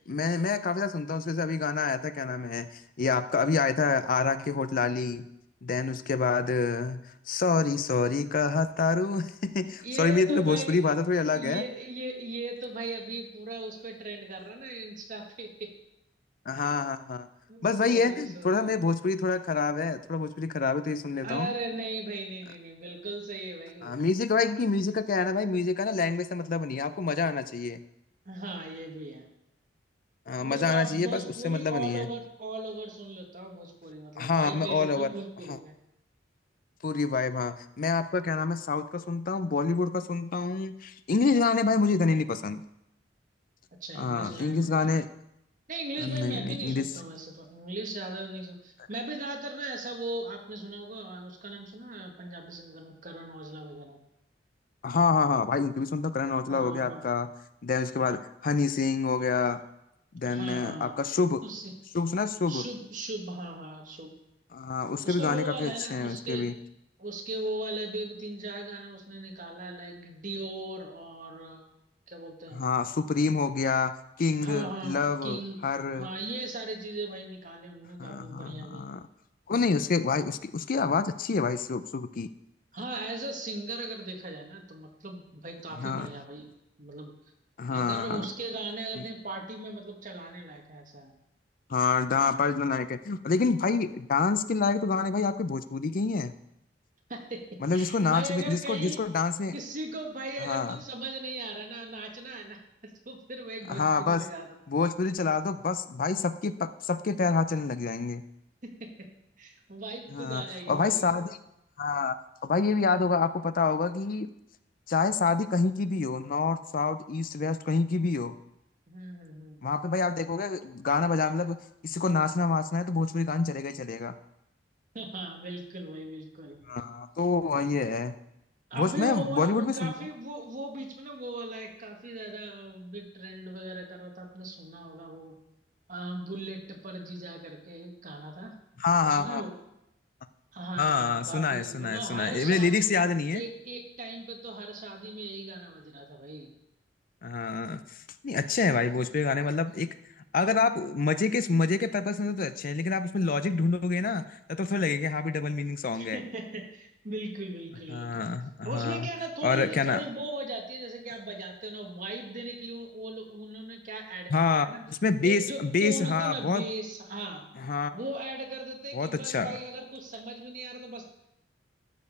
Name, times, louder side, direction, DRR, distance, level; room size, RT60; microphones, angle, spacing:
voice 1, 0.1-5.3 5.6-11.6 16.5-17.3 17.6-21.5 23.8-27.8 30.3-32.1 34.2-35.1 35.5-35.6 36.8-42.6 43.9-45.1 46.0-46.9 54.8-57.3 57.6-59.6 60.1-61.4 61.9-62.7 64.5-66.5 72.5-76.1 78.0-79.0 79.5-82.3 85.8-86.1 87.6-88.3 89.0-89.1 91.7-96.3 97.6-99.5 100.4-100.8 103.7-104.2 104.7-108.2 110.1-111.4 111.8-112.2 112.4-114.3 114.9-118.4 119.6-121.6 121.8-124.1 126.7-128.1 128.7-129.9 138.8-139.4 140.8-143.4 147.2-147.8 148.2-149.9 150.3-154.2 154.5-156.2 157.9-159.1 159.4-160.0 164.3-166.6 167.6-168.0 168.9-169.5, left 4 dB, 50° left, 14 dB, 0.5 m, -27 dB
voice 2, 9.8-10.8 11.3-15.7 16.6-16.7 17.5-18.7 21.2-23.9 28.2-29.3 30.4-35.7 43.8-44.9 45.7-54.0 56.5-57.1 60.2-60.9 61.4-61.7 62.5-64.1 65.0-66.5 67.0-71.7 72.1-72.7 74.4-75.6 75.9-78.9 82.7-86.5 86.8-87.1 87.7-91.1 97.1-99.0 99.5-102.6 103.0-104.5 108.6-108.9 109.4-111.1 118.9-119.6 124.9-126.6 128.7-135.3 135.9-138.5 139.0-139.5 140.5-142.8 143.3-146.5 155.9-158.2 158.6-164.8 165.2-167.4 167.9-171.1, right 2 dB, 50° right, 2 dB, 1.8 m, -38 dB
13.0 x 5.2 x 6.6 m, 0.83 s
head